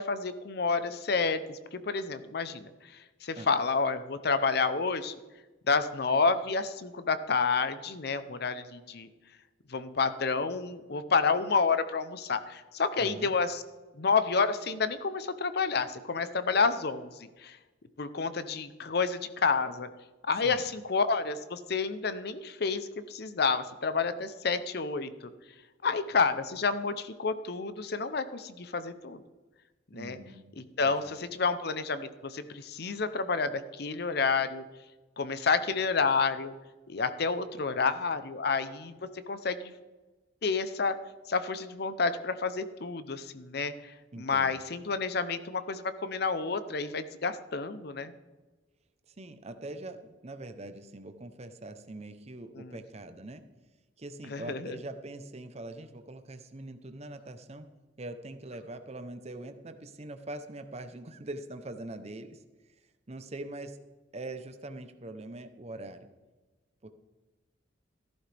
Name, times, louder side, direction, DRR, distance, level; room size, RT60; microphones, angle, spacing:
voice 1, 0.0-2.9 3.2-5.1 5.7-9.1 9.7-13.6 14.0-17.1 17.4-17.6 18.0-19.9 20.3-25.3 25.8-29.2 29.9-30.2 30.6-34.6 35.2-36.5 36.9-38.9 39.3-39.7 40.4-41.0 41.3-48.1 52.6-52.8 54.3-54.8, left 4 dB, 60° left, 12 dB, 0.7 m, -29 dB
voice 2, 13.0-13.4 20.4-20.7 29.9-31.1 44.1-44.6 49.1-53.4 54.0-57.7 58.0-62.4 63.1-63.8 64.1-66.1 66.8-66.9, right 2 dB, 35° right, 8 dB, 0.8 m, -43 dB
14.0 x 11.5 x 3.4 m, 1.2 s
head